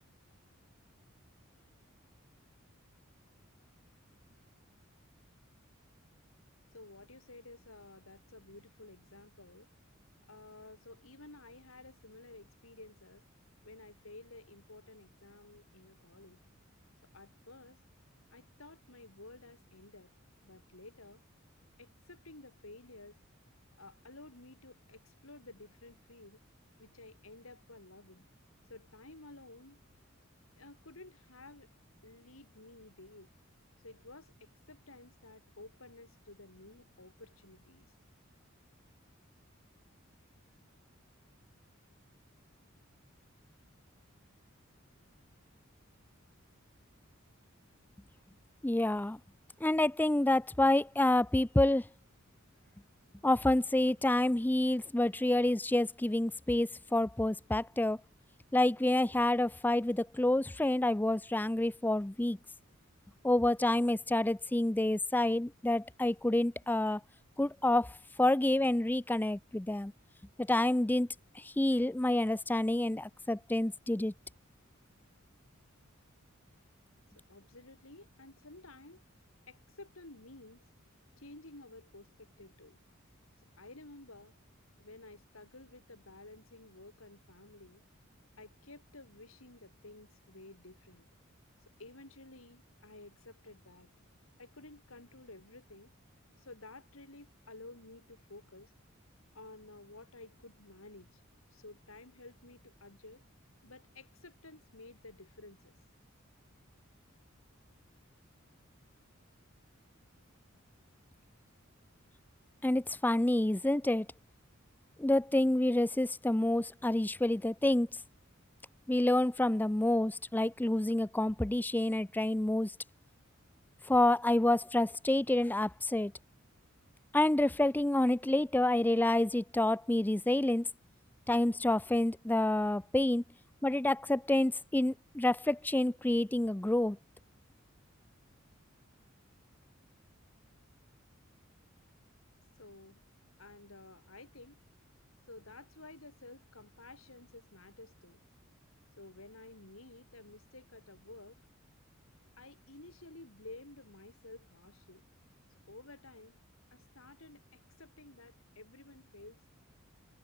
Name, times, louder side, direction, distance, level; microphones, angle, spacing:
voice 1, 6.7-9.7 10.3-13.2 13.6-16.4 17.1-17.8 18.3-20.1 20.4-21.2 21.8-23.2 23.8-26.4 26.8-28.3 28.7-29.8 30.6-31.7 32.0-33.3 33.8-37.9 77.3-79.0 79.5-80.6 81.2-82.8 83.6-84.3 84.8-87.8 88.4-91.1 91.8-93.9 94.4-95.9 96.4-98.7 99.3-101.2 101.5-103.2 103.6-105.8 142.6-143.0 143.4-144.6 145.3-148.2 149.0-151.4 152.4-155.1 155.5-156.4 156.7-159.6, left 2 dB, 85° left, 5.3 m, -53 dB
voice 2, 48.6-49.2 49.6-51.9 53.2-58.0 58.5-62.4 63.2-67.0 67.4-69.9 70.4-71.1 71.4-74.1 112.6-114.1 115.0-117.9 118.9-122.7 123.9-126.1 127.1-130.7 131.3-133.2 133.6-137.0, left 1 dB, 10° left, 0.5 m, -28 dB
head